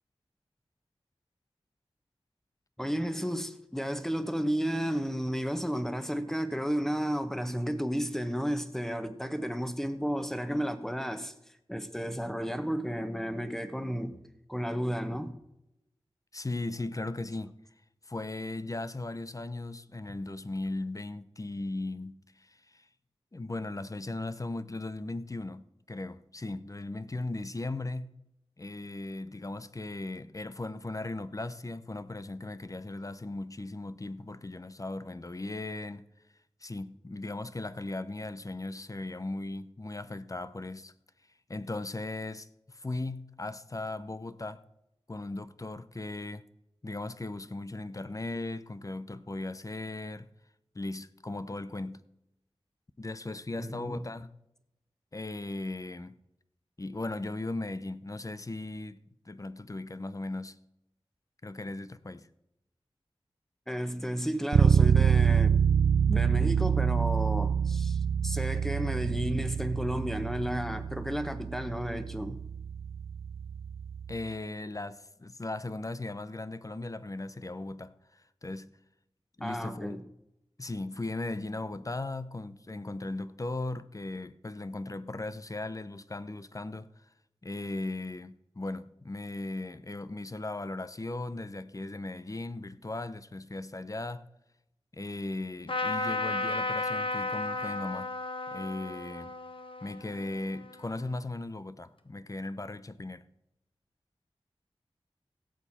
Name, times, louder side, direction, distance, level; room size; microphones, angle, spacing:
voice 1, 2.8-11.3 11.7-14.2 14.5-15.4 53.6-54.0 63.7-65.6 66.0-72.4 79.4-80.0, equal, 5° left, 1.3 m, -32 dB
voice 2, 16.3-17.5 18.0-22.9 23.3-28.1 28.6-36.1 36.6-40.9 41.5-44.6 45.1-46.4 46.8-50.3 50.7-52.0 53.0-54.3 55.1-56.1 56.8-59.0 59.3-60.6 61.4-62.3 74.1-78.7 79.4-80.0 80.6-86.9 87.4-94.3 94.9-98.1 98.5-99.4 99.8-103.2, left 2 dB, 35° left, 0.7 m, -37 dB
Bass guitar, 64.5-74.2, right 7 dB, 70° right, 0.4 m, -26 dB
Trumpet, 95.7-101.2, left 2 dB, 55° left, 1.2 m, -34 dB
17.0 x 7.0 x 4.3 m
cardioid pair, 40°, 10 cm